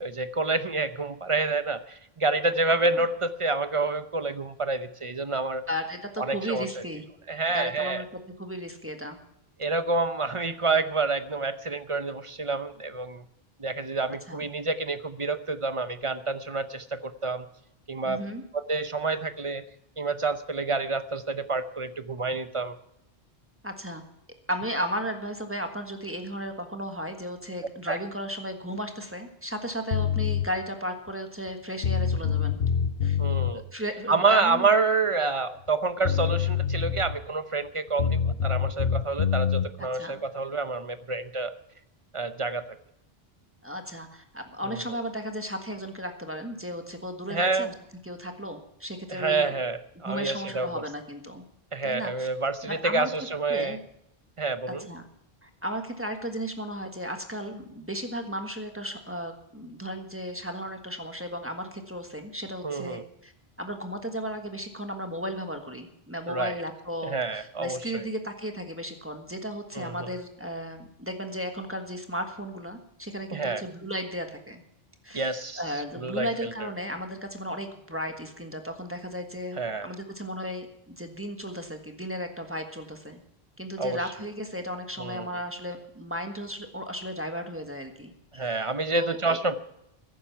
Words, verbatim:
ওই যে কোলে নিয়ে ঘুম পাড়ায় দেয় না? গাড়িটা যেভাবে নড়তেছে আমাকে ওভাবে কোলে ঘুম পাড়ায় দিচ্ছে। এইজন্য আমার আর এটা তো অনেক খুবই সমস্যা রিস্কি। হয়েছিল। হ্যাঁ, গাড়ি হ্যাঁ। চালানোর ক্ষেত্রে খুবই রিস্কি এটা। এরকম আমি কয়েকবার একদম অ্যাক্সিডেন্ট করে নিয়ে বসছিলাম এবং দেখা যায় যে আমি আচ্ছা। খুবই নিজেকে নিয়ে খুব বিরক্ত হইতাম। আমি গান-টান শোনার চেষ্টা করতাম কিংবা হু, হু। পথে সময় থাকলে কিংবা চান্স পেলে গাড়ি রাস্তার সাইডে পার্ক করে একটু ঘুমায় নিতাম। আচ্ছা। এ আমি আমার এডভাইস হবে আপনার যদি এই ধরনের কখনো হয় যে হচ্ছে ড্রাইভিং করার সময় ঘুম আসতেছে, সাথে, সাথে আপনি গাড়িটা পার্ক করে হচ্ছে ফ্রেশ এয়ার এ চলে যাবেন। হুম। ফ্রে আমা কারণ আমার আ তখনকার সলিউশন টা ছিল কি আমি কোন ফ্রেন্ডকে কল দিব। তারা আমার সাথে কথা বলবে। তারা যতক্ষণ আমার আচ্ছা। সাথে কথা বলবে আমার মে ব্রেইনটা আ জাগা থাকবে। আচ্ছা। আ অনেক হুম। সময় আবার দেখা যায় সাথে একজনকে রাখতে পারেন। যে হচ্ছে কোন দূরে হ্যাঁ। যাচ্ছেন, কেউ থাকলো সেক্ষেত্রে ওই হ্যাঁ, হ্যাঁ। ঘুমের আমিও সেটাও সমস্যাটা হবে করছি। না কিন্তু। তাই হ্যাঁ, না? হ্যাঁ। ভার্সিটি আর থেকে আমার আসার সময় ক্ষেত্রে হ্যাঁ, বলুন। আচ্ছা। আমার ক্ষেত্রে আরেকটা জিনিস মনে হয় যে আজকাল বেশিরভাগ মানুষের একটা স আ ধরেন যে সাধারণ একটা সমস্যা এবং আমার ক্ষেত্রেও সেম সেটা হুম, হচ্ছে হুম। আমরা ঘুমাতে যাবার আগে বেশিক্ষণ আমরা মোবাইল ব্যবহার করি। না মোবাইল, রাইট। ল্যাপটপ হ্যাঁ, বা স্ক্রিনের অবশ্যই। দিকে তাকিয়ে থাকি বেশিক্ষণ। যেটা হচ্ছে হুম, হুম। আমাদের আ দেখবেন যে এখনকার যে স্মার্টফোন গুলা সেখানে কিন্তু হ্যাঁ। হচ্ছে ব্লু লাইট দেয়া থাকে। ইয়েস, আ ব্লু ব্লু লাইট লাইট এর ফিল্টার। কারণে আমাদের কাছে মানে অনেক ব্রাইট স্ক্রিনটা তখন দেখা যায় যে হ্যাঁ। আমাদের কাছে মনে হয় যে দিন চলতেছে আরকি। দিনের একটা ভাইব চলতেছে। কিন্তু যে রাত অবশ্যই। হয়ে গেছে এটা অনেক সময় হুম। আমার আসলে মাইন্ড আসলে ও আসলে ডাইভার্ট হয়ে যায় আরকি। হ্যাঁ, আমি তো যেহেতু এই চশমা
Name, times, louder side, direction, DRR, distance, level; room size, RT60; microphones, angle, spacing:
voice 1, 0.0-5.7 6.2-6.8 7.3-8.0 9.6-13.2 13.6-17.5 17.9-18.2 18.5-19.6 20.0-22.7 27.9-28.0 33.2-33.6 34.1-41.6 42.1-42.8 44.7-44.8 47.3-47.7 49.1-50.8 51.7-53.8 54.4-54.9 62.6-63.0 66.3-66.6 67.0-68.1 69.7-70.1 73.3-73.6 75.1-76.7 79.6-79.9 83.8-84.0 85.0-85.3 88.3-89.6, right 3 dB, 35° right, 12 dB, 0.7 m, -28 dB
voice 2, 5.7-7.0 7.5-8.0 8.4-9.2 14.3-14.5 18.0-18.4 23.6-24.0 24.5-32.6 33.0-33.2 33.5-34.7 39.9-40.2 43.6-47.7 48.0-49.5 50.0-51.4 51.8-52.3 52.6-53.1 53.5-53.8 54.9-55.0 55.4-63.3 63.6-74.6 75.0-83.2 83.6-89.4, equal, 15° right, 4 dB, 1.5 m, -35 dB
sound 1, 29.9-30.5 31.5-31.6 31.8-33.5 35.7-35.8 36.0-37.2 38.0-39.7, left 8 dB, 70° left, 1.1 m, -26 dB
14.5 x 11.0 x 5.8 m, 0.79 s
omnidirectional pair, 1.0 m